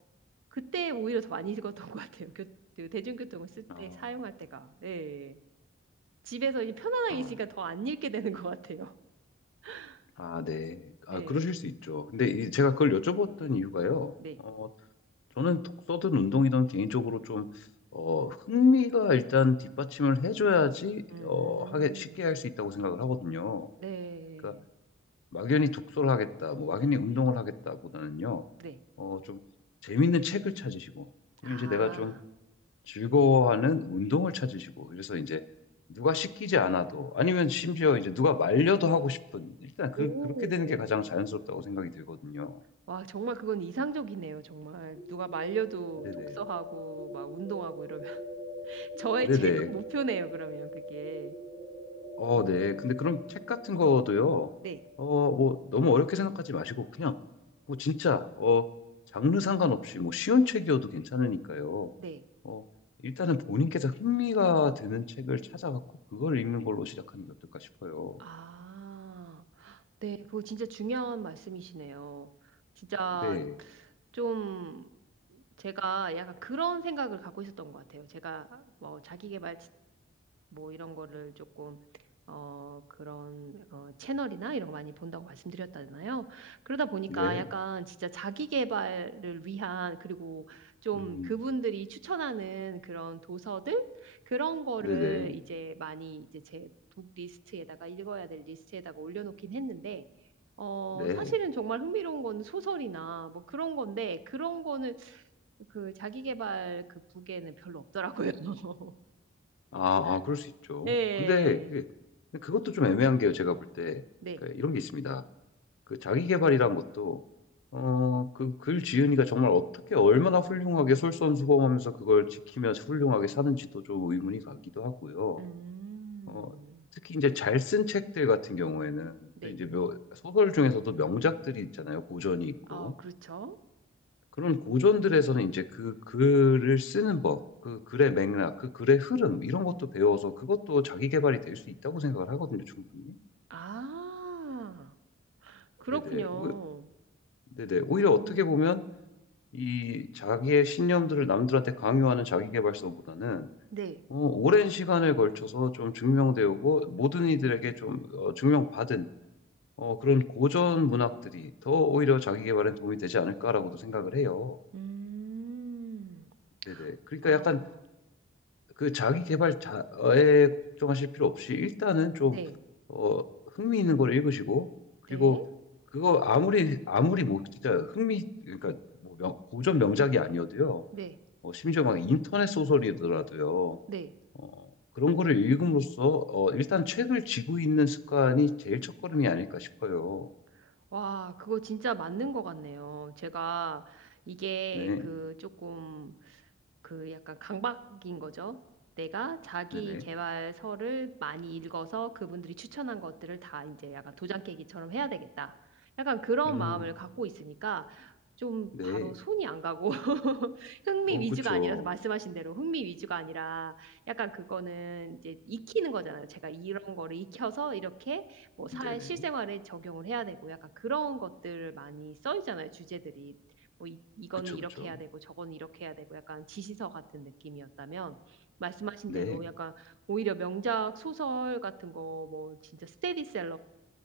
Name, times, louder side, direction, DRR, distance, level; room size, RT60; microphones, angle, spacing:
voice 1, 0.5-2.5 2.8-5.4 6.2-8.9 9.6-10.0 11.1-11.5 14.2-14.4 21.1-22.2 23.8-24.7 28.6-28.8 31.4-32.2 40.0-40.9 42.9-46.1 46.3-48.2 48.7-51.4 52.4-52.9 54.6-54.8 62.0-62.2 68.2-72.3 72.9-74.9 75.3-79.6 80.5-81.8 82.3-96.7 97.0-100.0 100.6-105.2 105.7-106.8 107.1-108.9 110.1-110.2 110.8-111.8 114.2-114.4 125.4-126.9 129.4-129.6 132.7-133.6 143.5-144.9 145.4-146.9 147.9-148.5 153.7-154.0 164.7-166.3 166.7-166.9 167.2-167.7 172.3-172.5 175.1-175.5 180.9-181.2 183.9-184.1 190.6-196.4 196.8-198.6 199.0-205.5 206.0-208.1 208.4-223.3 223.8-228.2 228.6-233.6, right 5 dB, 80° right, 15 dB, 0.4 m, -36 dB
voice 2, 3.7-4.0 10.2-14.1 14.4-14.7 15.4-15.6 15.9-17.5 17.9-23.7 24.4-24.6 25.3-28.4 29.0-29.4 29.8-31.1 31.4-32.1 32.9-35.4 35.9-42.6 46.1-46.4 49.2-49.7 52.2-54.5 55.0-57.2 57.7-58.7 59.1-61.9 62.4-62.6 63.0-65.8 66.1-68.2 73.2-73.6 87.1-87.5 91.1-91.3 94.8-95.3 100.9-101.3 109.7-110.9 111.2-111.8 112.4-114.0 114.4-115.2 115.9-117.2 117.7-125.4 126.3-126.6 127.0-130.0 130.2-132.9 134.4-142.6 142.9-143.2 145.9-146.5 147.5-148.8 149.5-153.5 154.1-159.1 159.8-164.6 166.7-167.6 168.8-172.4 172.9-173.2 173.6-174.7 175.1-175.4 175.9-178.8 179.0-180.8 181.4-183.8 184.4-184.7 185.0-190.3 194.7-195.1 199.7-200.1 206.5-206.8 208.8-209.1 211.1-211.2 211.5-211.9 218.7-219.1 224.5-224.9 229.1-229.4, left 5 dB, 80° left, 16 dB, 0.4 m, -27 dB
sound 1, 44.9-56.7, equal, 30° right, 4.3 m, -43 dB
20.0 x 9.3 x 2.7 m, 0.99 s
head